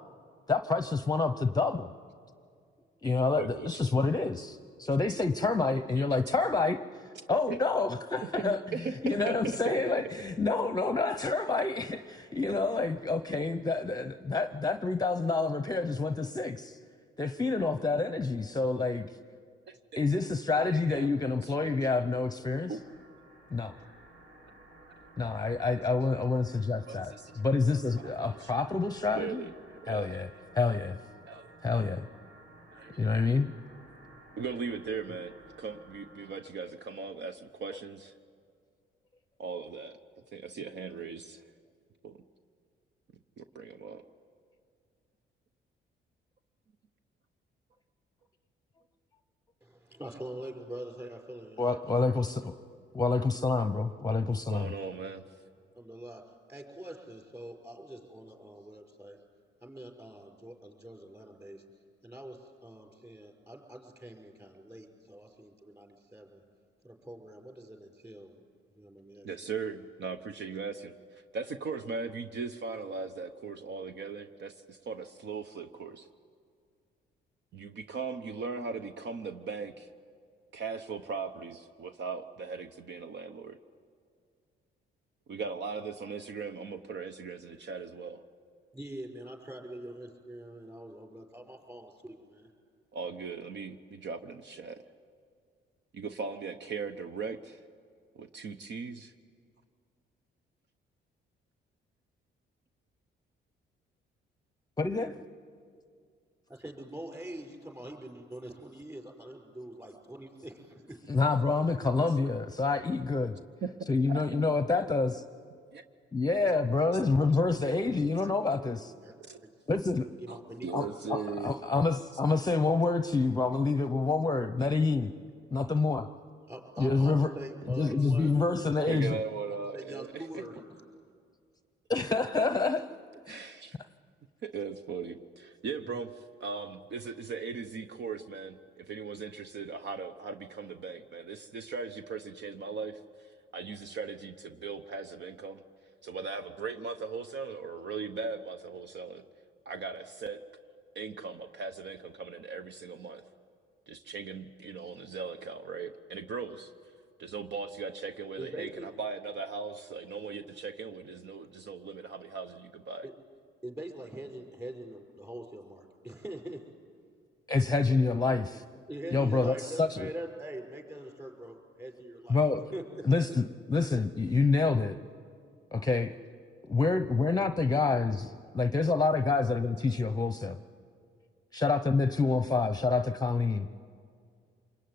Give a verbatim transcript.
that price just went up to double. You know, that, that's just what it is. So they say termite, and you're like, termite? Oh, no. You know what I'm saying? Like, no, no, not termite. You know, like, okay, that that that, that three thousand dollars repair just went to six. They're feeding off that energy. So, like, is this a strategy that you can employ if you have no experience? No. No, I, I, I, wouldn't, I wouldn't suggest that. But is this a, a profitable strategy? Hell yeah. Hell yeah. Hell yeah. You know what I mean? We're going to leave it there, man. Come, we, we invite you guys to come up, ask some questions. All of that. I think I see a hand raised. We'll bring them up. Assalamu alaikum, brothers. How y'all feeling? Wa alaikum salam. Wa alaikum salam, bro. Wa alaikum salam. What's going on, man? Alhamdulillah. Hey, question. So I was just on the uh, website. I'm in uh, Georgia, Atlanta base, and I was um, seeing. I, I just came in kind of late, so I seen three ninety-seven for the program. What does it entail? You know what I mean? Yes, sir. No, I appreciate you asking. That's the course, man. If you just finalize that course all together, that's it's called a slow flip course. You become, you learn how to become the bank, cash flow properties without the headaches of being a landlord. We got a lot of this on Instagram. I'm gonna put our Instagrams in the chat as well. Yeah, man. I tried to get your Instagram and I was over. Oh, my phone was tweaking, man. All good. Let me, let me drop it in the chat. You can follow me at Care Direct with two T's. What is that? I said, the more age, you talking about he been doing this twenty years. I thought this dude was like twenty-six. Nah, bro, I'm in Colombia, so I eat good. So you know you know what that does. Yeah, bro, this is reverse the aging. You don't know about this. Listen, I'm going to say one word to you, bro. I'm going to leave it with one word. Medellin, nothing more. Just, rever just, just be reversing the aging. That's funny. Yeah, bro. Um, it's a, it's an A to Z course, man. If anyone's interested in how to how to become the bank, man. This this strategy personally changed my life. I use the strategy to build passive income. So whether I have a great month of wholesaling or a really bad month of wholesaling, I got a set income, a passive income coming in every single month. Just checking, you know, on the Zelle account, right? And it grows. There's no boss you got to check in with. Like, hey, can I buy another house? Like, no one you have to check in with. There's no there's no limit to how many houses you could buy. It's basically like hedging, hedging the, the wholesale market. It's hedging your life. Hedging Yo, bro, that's such a... Hey, make that a shirt, bro. Hedging your life. Bro, listen, listen, you nailed it. Okay? We're, we're not the guys... Like, there's a lot of guys that are going to teach you a wholesale. Shout out to Mid two one five. Shout out to Colleen.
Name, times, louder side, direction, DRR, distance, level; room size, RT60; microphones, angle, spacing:
voice 1, 0.5-1.9 3.0-7.0 7.3-8.6 9.0-16.8 17.2-19.1 20.0-22.7 23.5-23.8 25.2-29.5 29.9-31.0 31.6-32.1 33.0-33.5 51.6-52.5 52.9-54.7 104.8-105.2 111.1-113.4 113.9-115.2 116.1-118.9 119.7-120.1 120.7-125.1 125.5-126.1 126.8-127.3 127.7-129.2 131.9-132.9 133.3-133.5 167.5-168.6 169.1-170.1 172.3-172.7 173.0-175.0 175.7-176.1 176.7-180.6 181.5-183.7, left 3 dB, 20° left, 10 dB, 0.8 m, -28 dB
voice 2, 3.0-3.9 4.4-4.5 5.9-6.3 7.5-7.6 8.2-10.1 11.6-11.8 13.3-13.4 19.7-20.2 20.6-21.7 22.7-22.8 25.7-26.4 26.9-27.7 28.0-28.6 29.1-29.5 29.8-30.4 31.3-31.6 32.7-33.0 34.4-38.1 39.4-40.0 40.3-41.4 42.0-42.2 43.4-44.0 52.2-52.4 53.3-53.4 54.3-55.2 69.2-76.1 77.5-79.9 80.5-83.6 85.3-88.2 92.9-94.8 95.9-97.6 98.1-99.1 112.1-112.2 113.6-113.7 114.1-114.6 115.7-115.8 116.9-117.0 119.3-119.4 120.3-121.5 122.1-122.2 123.4-123.8 126.9-127.2 127.9-128.3 128.9-130.6 131.9-132.1 133.3-133.8 134.4-145.6 146.0-149.2 149.6-150.4 150.9-153.2 153.9-156.7 157.2-163.1 167.5-168.3 169.1-169.2 169.6-170.0 172.3-172.5 173.1-173.4 173.7-174.0 174.3-174.9 175.9-176.1 178.1-178.2 178.7-179.5 179.8-180.5 181.5-181.6, right 5 dB, 60° right, 8 dB, 1.0 m, -39 dB
sound 1, 22.7-36.4, right 1 dB, 85° right, 5.1 m, -55 dB
voice 3, 49.6-52.3 55.7-56.2 56.5-59.2 59.6-61.6 62.0-66.4 66.8-68.4 68.7-69.3 88.7-92.5 106.5-111.0 119.0-119.1 119.4-119.8 120.2-120.9 126.5-128.3 128.8-128.9 129.5-130.6 158.4-158.9 163.0-163.1 163.6-166.7 168.9-172.4 172.7-173.1, right 1 dB, 15° right, 3 dB, 5.7 m, -44 dB
26.5 x 22.0 x 9.5 m, 2.2 s
cardioid pair, 90°, 20 cm